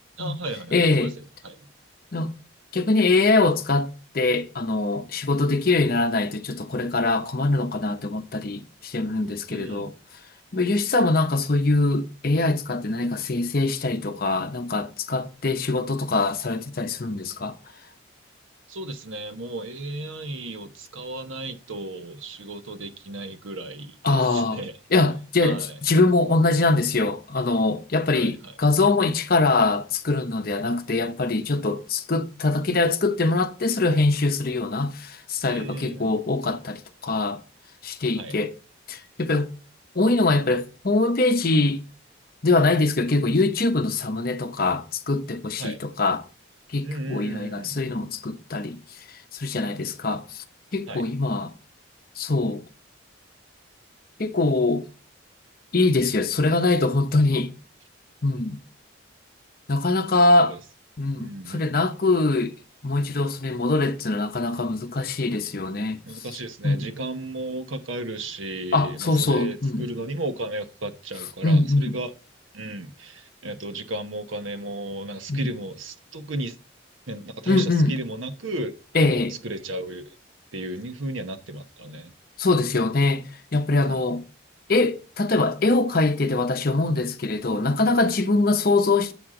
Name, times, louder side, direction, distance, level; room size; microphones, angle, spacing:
voice 1, 0.2-1.1 1.4-1.7 9.5-9.9 18.7-24.8 25.4-25.8 28.2-28.5 35.5-36.1 38.1-38.4 45.6-45.8 46.8-47.7 50.9-51.1 60.4-60.6 61.2-61.8 66.0-72.1 72.5-76.6 77.1-80.2 80.5-82.1, right 2 dB, 80° right, 0.9 m, -34 dB
voice 2, 0.7-1.1 2.1-2.3 2.7-3.9 4.1-9.9 10.5-17.5 24.0-24.6 24.9-37.4 37.8-38.5 38.9-39.5 39.9-41.8 42.4-46.2 46.7-48.8 49.3-50.4 50.7-51.5 52.2-52.6 54.2-54.9 55.7-57.5 58.2-58.6 59.7-60.6 61.0-62.5 62.8-66.0 66.6-66.9 68.7-69.9 71.4-71.9 75.3-75.4 77.5-77.9 78.9-79.3 82.4-83.3 83.5-84.2 84.7-89.1, left 3 dB, 45° left, 0.8 m, -23 dB
8.0 x 6.3 x 3.7 m
head